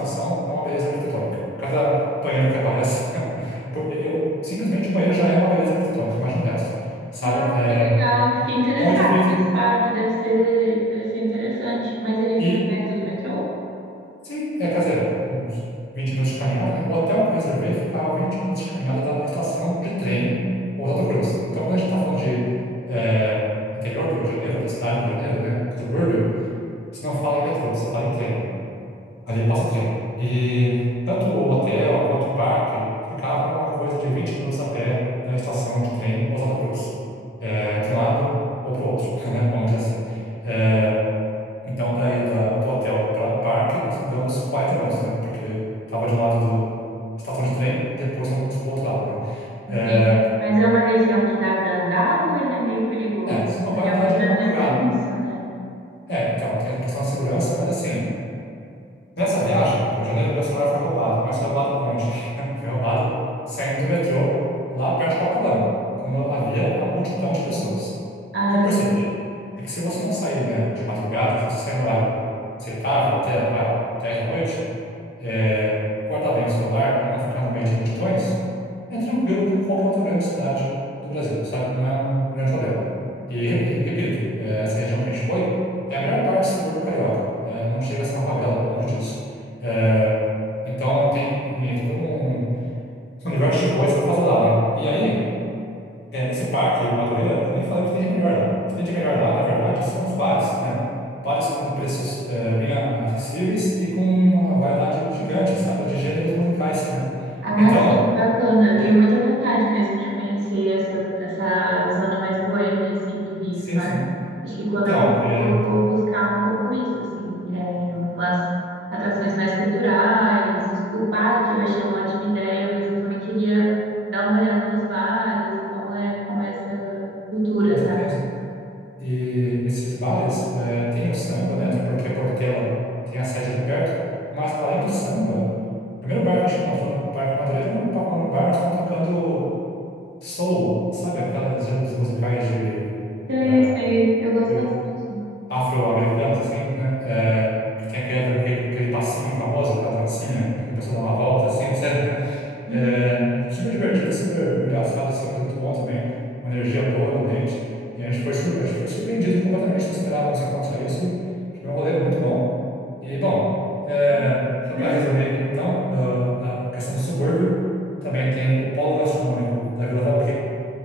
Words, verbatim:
Uma beleza arquitetônica. Cada banheiro que aparece, eu, simplesmente o banheiro já é uma beleza arquitetônica, imagina o resto, sabe? Nossa, que É legal. Fiquei muito interessada nesse incrível. quarto. Deve ser, deve ser interessante. Mas ele fica E, perto do metrô? sim, é, quer dizer, uns vinte minutos de caminhada. O hotel que eu reservei ficava a vinte minutos de caminhada da estação de trem Oswaldo Cruz. Então, quando a gente está falando de é, interior do Rio de Janeiro, da cidade do Rio de Janeiro, né, subúrbio, você não fala em metrô, você fala em trem. Ali passa trem. E tanto o hotel quanto o parque ficavam a coisa de vinte minutos a pé da estação de trem Oswaldo Cruz. É, de um lado ou para o outro, né? Vamos dizer assim. É, então, daí da- do hotel para o parque, nós andamos quarenta minutos, né? Porque estava de um lado da estação de trem e depois fomos para o outro lado, né? É, Entendi. Mas é uma região que dá para andar ou ele é meio é, perigoso? você não pode andar de Geralmente qualquer até lugar. tem isso, né? É, então, tem a questão da segurança, mas assim, nessa viagem para o Rio de Janeiro, meu celular foi roubado. Mas foi roubado onde? Foi roubado saindo do metrô, lá perto de Copacabana, quando havia a multidão de pessoas. O que eu Ah, percebi é que se você não sair, né, de madrugada, se você sair no horário aceitável, até, vai, dez da noite, é, guardar bem o celular para não ficar no meio de multidões, é tranquilo como qualquer outra grande cidade do Brasil, sabe? Não é um grande problema. E, re- repito, é, essa região que a gente foi é a melhor parte do subúrbio carioca. É, não chega a ser uma favela, longe disso. É, então tem todo um universo de coisas para fazer lá, né? E aí, é, nesse parque, o Madureira, eu nem falei o que tem de melhor lá. O que tem de melhor lá, na verdade, são os bares, né? Bares com preços é, bem acessíveis e com uma variedade gigante, sabe? De gêneros musicais, né? ah, sim, Então, bacana. Eu tenho muita vontade mesmo de conhecer essa, essa zona mais boêmia, assim, do Rio, sim, sabe? sim. Acho que quando eu Então, for, é, eu vou buscar um pouco isso, assim, é, umas atrações mais culturais, os- o parque eu achei uma ótima ideia, mas eu também queria dar uma olhada nos bares e como é, como é essa cultura, com sabe? certeza. E nesses bares é, tem o samba, né? Até porque a Portela tem a sede ali perto. Mas além do samba, o primeiro bar que a gente encontrou no Parque Madureira era um, pa- um bar que estavam tocando soul, sabe? Aquelas gêneros musicais de Sei, é, sei, eu gosto meio bastante. afro-americanos, assim, né? É, que tem aquele, aquele, aquele passinho famoso, aquela dancinha, que a pessoa dá uma volta, assim, sabe? Uhum. É, super divertido, super engraçado, assim, mas muito bom também. Uma energia boa no ambiente. E a gente foi, sur- a gente foi surpreendido completamente, não esperávamos encontrar isso. Foi um rolê muito bom. E, bom, é, só para resumir aqui, então, da, da questão do subúrbio, também tem o polo gastronômico da Vila da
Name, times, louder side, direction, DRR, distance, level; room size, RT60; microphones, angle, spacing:
voice 1, 0.0-6.7 7.1-8.0 8.8-9.4 12.4-12.6 14.2-15.6 15.9-20.4 20.8-22.5 22.9-23.5 23.7-26.3 27.0-28.4 29.3-36.9 37.4-38.4 38.6-41.0 41.6-46.7 47.2-50.3 53.3-54.8 56.1-58.1 59.2-63.1 63.5-64.4 64.7-65.7 66.0-67.9 68.5-69.0 69.6-72.1 72.6-74.7 75.2-78.3 78.9-82.8 83.3-85.5 85.9-89.1 89.6-90.2 90.6-92.5 93.2-95.3 96.1-100.9 101.2-107.2 107.6-108.0 113.6-114.1 114.9-115.5 127.7-128.2 129.0-132.7 133.1-133.9 134.3-135.5 136.0-139.5 140.2-142.9 143.4-143.8 144.5-144.7 145.5-156.1 156.4-157.5 158.0-161.2 161.6-162.5 163.0-163.5 163.8-167.6 168.0-170.3, equal, 65° left, -8 dB, 0.8 m, -22 dB
voice 2, 7.2-13.4 49.7-50.0 50.4-53.4 53.7-55.4 68.3-68.7 107.4-113.9 114.4-115.0 115.3-118.4 118.9-123.7 124.1-128.0 143.3-145.2 152.7-153.0 164.1-164.2 164.7-164.9 165.4-165.5, right 1 dB, 80° right, -6 dB, 0.8 m, -22 dB
2.7 x 2.6 x 3.0 m, 2.5 s
head